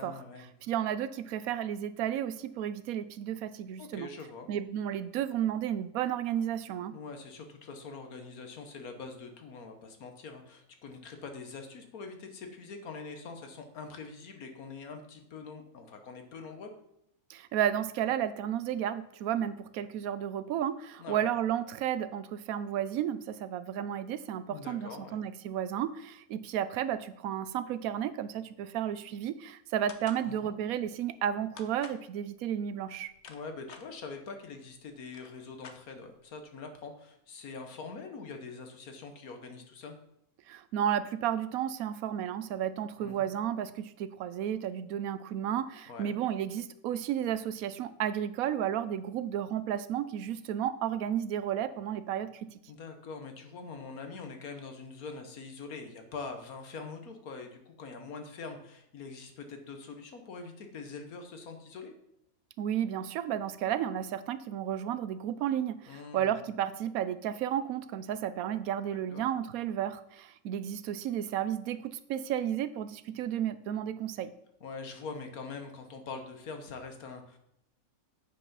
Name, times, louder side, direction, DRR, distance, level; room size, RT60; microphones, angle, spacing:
voice 1, 0.0-0.5 3.8-4.5 6.9-16.7 21.0-21.3 24.5-25.2 30.2-30.5 33.2-40.0 43.0-43.3 45.9-46.1 52.7-61.9 65.9-66.4 68.9-69.3 74.6-77.4, left 4 dB, 85° left, 5 dB, 1.7 m, -44 dB
voice 2, 0.6-4.1 4.5-7.0 17.3-33.1 40.5-52.5 62.6-74.3, right 10 dB, 80° right, 14 dB, 1.0 m, -32 dB
sound 1, 29.9-30.3 31.6-32.0 32.9-33.9 34.7-34.8 35.0-36.2, left 5 dB, 55° left, 1.1 m, -49 dB
8.2 x 5.7 x 5.5 m, 0.77 s
omnidirectional pair, 1.5 m